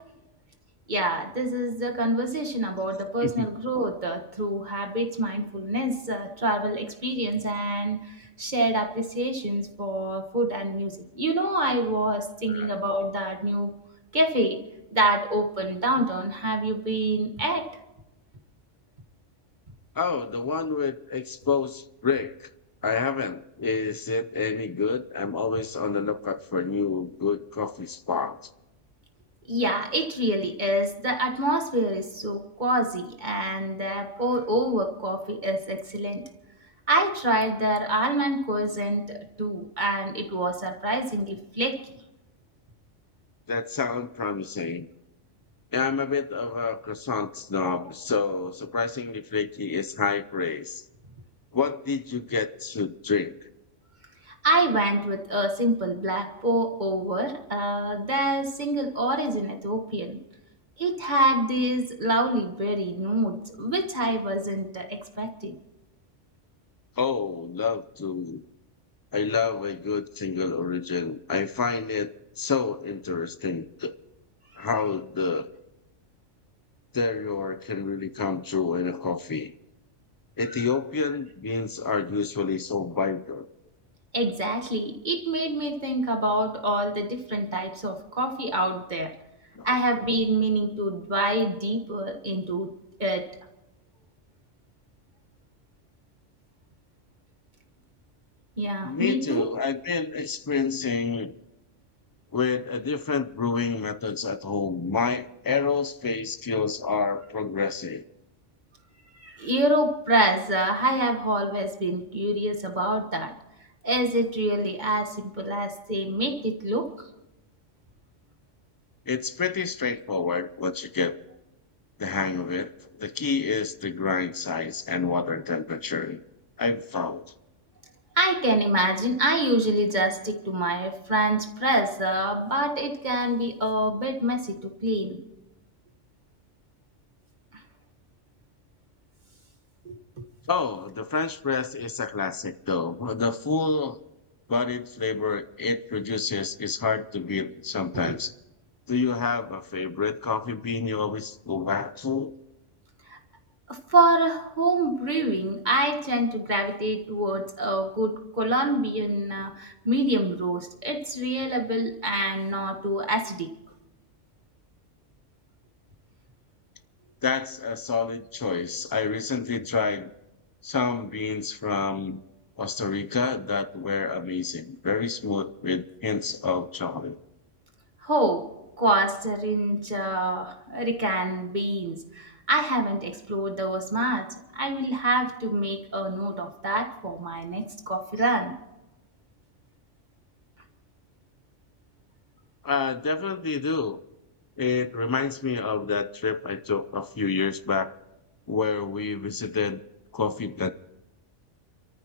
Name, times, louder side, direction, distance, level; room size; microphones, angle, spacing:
voice 1, 0.9-13.7 14.1-14.6 14.9-17.7 29.5-36.2 36.9-41.8 47.6-47.8 54.3-60.2 60.8-65.5 74.5-74.6 84.1-89.1 89.6-92.7 93.0-93.3 98.6-99.5 109.2-113.3 113.8-116.9 128.2-135.2 139.8-140.0 148.0-148.1 153.1-153.2 153.7-163.5 178.0-178.4 178.8-184.3 184.5-188.5, right 1 dB, 40° right, 1.6 m, -26 dB
voice 2, 20.0-22.5 22.8-28.4 43.5-44.9 45.7-50.8 51.5-53.4 67.0-68.4 69.1-73.9 74.6-75.5 76.9-79.5 80.4-83.5 89.6-89.8 98.8-101.3 102.3-108.0 119.1-121.2 122.0-126.2 126.6-127.2 140.5-144.0 144.5-148.3 148.9-152.3 167.2-170.1 170.6-172.2 172.6-177.2 192.6-194.0 194.6-197.9 198.5-199.8 200.1-200.7, left 5 dB, 30° left, 0.4 m, -28 dB
29.5 x 14.0 x 3.0 m
omnidirectional pair, 1.2 m